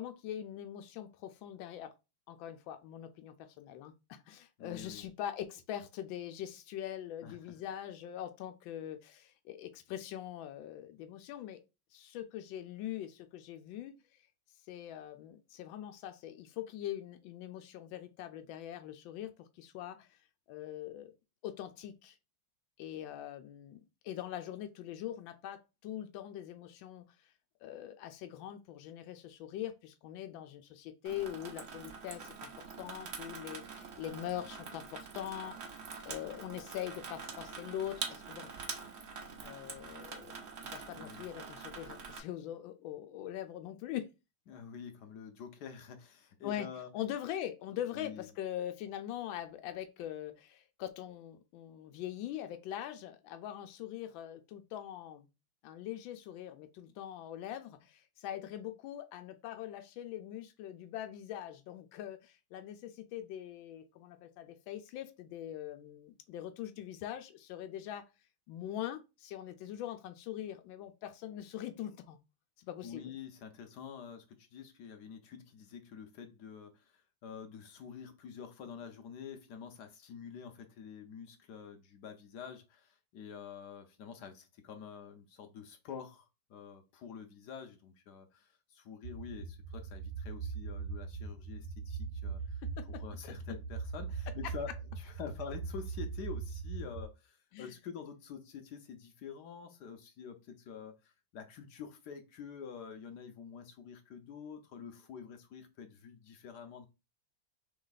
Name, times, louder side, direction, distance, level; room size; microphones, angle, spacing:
voice 1, 0.0-1.9 2.3-11.6 11.9-14.2 14.7-20.2 20.5-21.1 21.4-22.2 22.8-27.3 27.6-38.5 39.4-40.4 40.6-44.1 46.4-46.7 46.9-55.3 55.6-68.1 68.5-72.2 72.6-73.1 92.6-93.0 97.5-97.7, left 11 dB, 85° left, 1.3 m, -43 dB
voice 2, 4.6-5.1 7.2-7.4 40.9-41.3 44.5-46.9 47.9-48.3 72.8-92.6 93.0-106.9, left 7 dB, 70° left, 1.1 m, -47 dB
Water tap faucet / Sink (filling or washing), 31.0-42.2, right 5 dB, 65° right, 0.6 m, -45 dB
sound 1, 89.0-97.0, right 5 dB, 80° right, 1.4 m, -41 dB
3.5 x 3.2 x 3.9 m
omnidirectional pair, 2.1 m